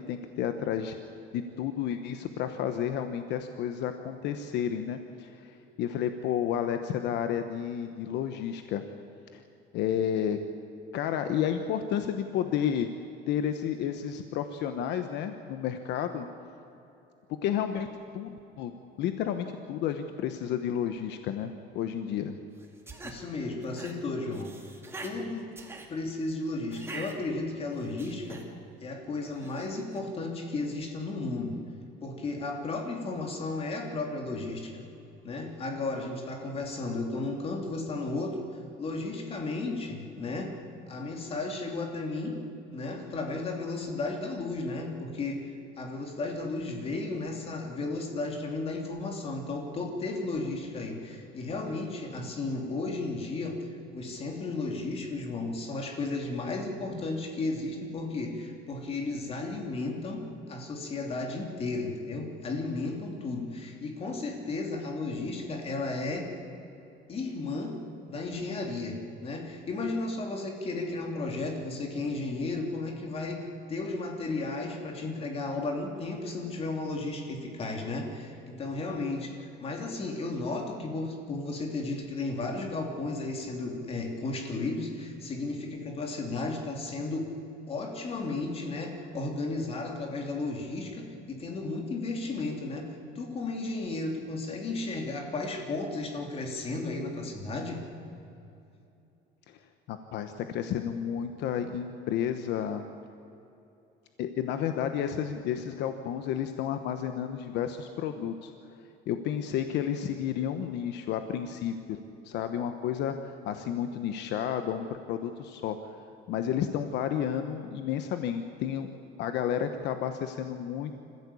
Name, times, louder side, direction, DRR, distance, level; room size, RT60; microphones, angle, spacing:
voice 1, 0.1-1.0 1.3-8.8 9.3-9.4 9.7-10.4 10.9-12.9 13.3-16.3 17.4-17.9 18.1-18.7 19.0-22.4 99.5-99.6 99.9-102.8 104.2-108.5 109.1-112.0 112.2-113.1 113.4-115.8 116.3-120.9, left 9 dB, 65° left, 8 dB, 1.2 m, -31 dB
voice 2, 22.1-22.4 23.0-24.5 25.0-25.5 25.9-31.6 32.0-34.9 35.2-38.4 38.8-40.5 40.9-42.4 42.7-66.3 67.1-87.3 87.7-97.8, left 3 dB, 30° left, 2 dB, 3.1 m, -34 dB
sound 1, 22.6-23.2 23.6-23.9 24.3-25.1 25.5-25.9 26.7-27.1 27.7-28.4 29.3-30.0, right 3 dB, 15° right, 2.1 m, -44 dB
26.0 x 15.0 x 8.5 m, 2.8 s
cardioid pair, 160°, 19 cm